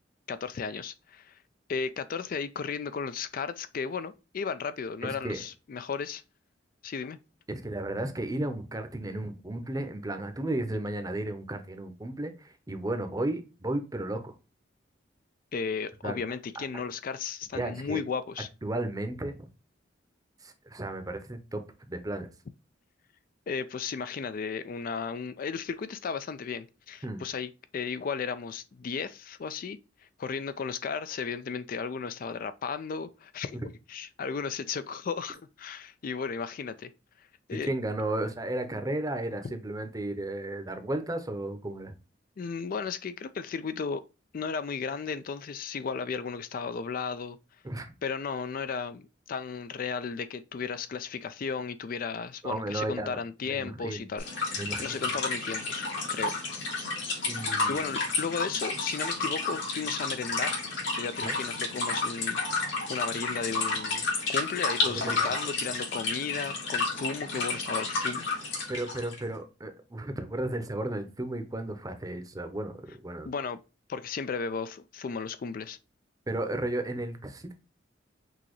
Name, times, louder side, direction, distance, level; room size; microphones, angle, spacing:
voice 1, 0.3-1.4 1.7-6.2 6.8-7.2 15.5-18.5 23.5-29.8 30.2-36.9 37.2-37.7 42.4-44.0 44.3-47.4 48.0-54.3 54.8-56.3 57.2-60.5 61.0-64.0 64.3-68.3 73.3-73.6 73.9-75.8, left 5 dB, 45° left, 0.4 m, -35 dB
voice 2, 5.0-5.4 7.5-14.3 16.0-16.2 17.5-18.0 18.6-19.5 20.4-21.6 21.9-22.3 27.0-27.2 37.7-41.9 47.6-47.9 52.4-53.2 53.4-54.1 54.6-55.0 57.3-57.9 61.2-61.4 64.8-65.4 68.7-73.3 76.3-77.5, right 1 dB, 20° right, 0.7 m, -34 dB
sound 1, 54.2-69.2, left 3 dB, 80° left, 2.9 m, -31 dB
6.2 x 2.8 x 3.0 m
head